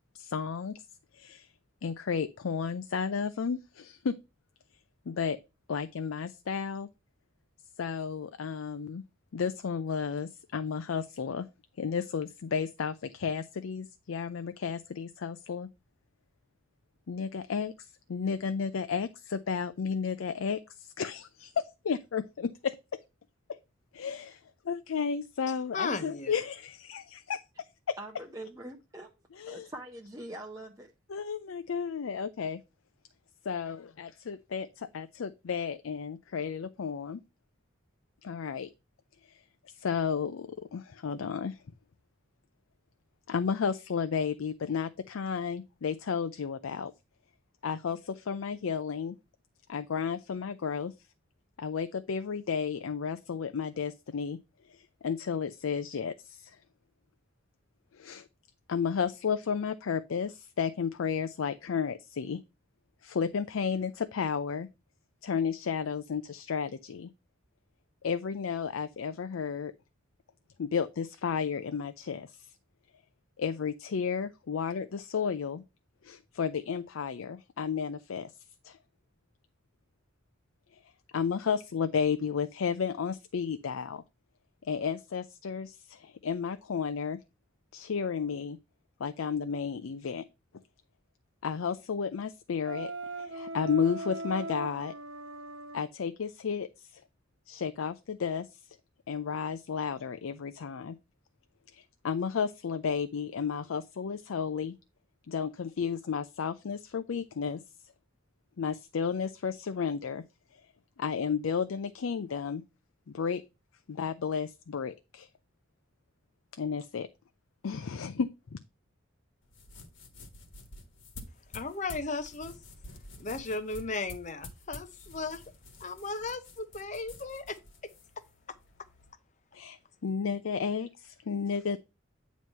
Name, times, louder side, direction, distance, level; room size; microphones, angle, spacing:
voice 1, 0.1-0.8 1.1-1.5 1.8-4.2 5.1-5.4 5.7-6.9 7.8-9.0 9.3-11.5 11.8-15.7 17.1-23.0 23.5-23.6 23.9-24.3 24.7-28.0 29.3-29.7 31.1-32.6 33.4-37.2 38.2-38.7 39.3-41.6 43.3-46.9 47.6-49.2 49.7-50.9 51.6-54.4 54.7-56.6 57.9-58.3 58.7-62.4 63.0-64.7 65.2-67.1 68.0-69.7 70.6-72.5 73.4-75.6 76.0-78.3 78.6-78.8 81.1-84.0 84.6-87.2 87.7-88.6 89.0-90.2 91.4-92.9 93.2-94.9 95.7-97.0 97.5-98.6 99.1-101.0 101.7-104.8 105.3-107.6 108.6-110.2 111.0-112.6 113.1-113.4 113.9-115.3 116.5-117.1 117.6-118.6 129.5-131.8, left 6 dB, 85° left, 0.5 m, -33 dB
voice 2, 25.7-26.4 121.5-122.5 123.2-125.4 125.8-127.9, left 3 dB, 35° left, 0.7 m, -36 dB
voice 3, 28.0-29.1 29.5-30.9, right 1 dB, 15° right, 0.6 m, -43 dB
Wind instrument woodwind instrument, 92.7-95.9, right 2 dB, 75° right, 0.9 m, -39 dB
sound 1, 119.4-129.1, left 2 dB, 70° left, 1.4 m, -50 dB
9.2 x 3.1 x 5.3 m
head